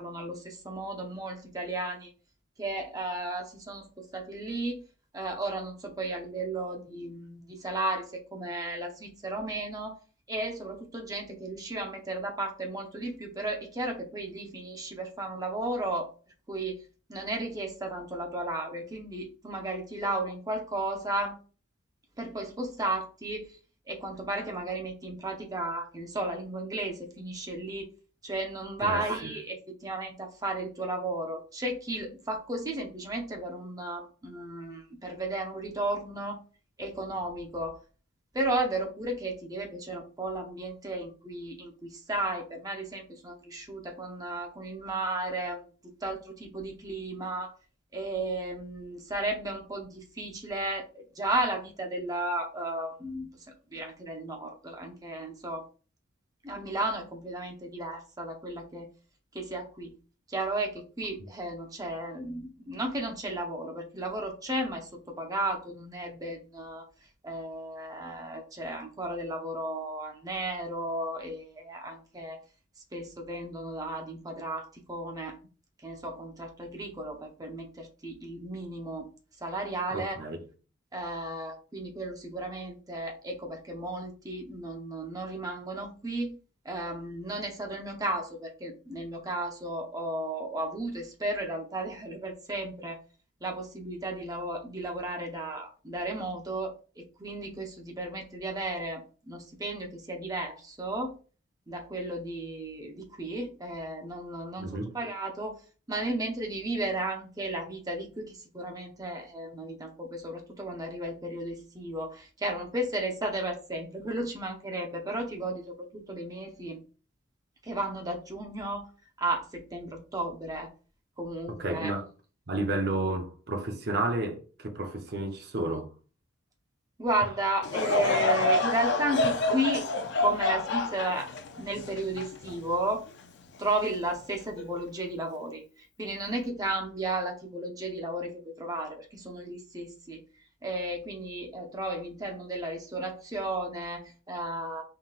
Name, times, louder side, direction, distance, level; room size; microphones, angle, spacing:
voice 1, 0.0-2.1 2.6-3.8 4.1-4.8 5.1-10.0 10.3-16.1 16.5-16.8 17.1-21.4 22.2-23.5 23.9-27.9 28.2-29.6 29.8-36.4 36.8-37.8 38.3-45.6 46.0-47.5 47.9-50.9 51.2-53.3 53.7-55.6 56.4-58.9 59.3-59.9 60.3-66.8 67.2-72.4 72.9-75.4 75.8-79.1 79.4-80.2 80.9-86.4 86.6-93.0 93.4-101.1 101.7-104.6 104.9-105.5 105.9-116.8 117.6-118.9 119.2-120.7 121.2-121.9 127.0-129.8 130.2-131.3 131.6-133.1 133.6-135.6 136.0-140.2 140.6-144.8, right 1 dB, 20° right, 0.8 m, -34 dB
voice 2, 28.8-29.3 79.9-80.4 104.6-104.9 121.5-122.1 122.5-125.9, right 2 dB, 50° right, 0.7 m, -32 dB
Laughter / Crowd, 127.6-133.1 133.6-133.7 134.6-134.8, left 2 dB, 60° left, 0.4 m, -28 dB
4.0 x 3.8 x 2.4 m
head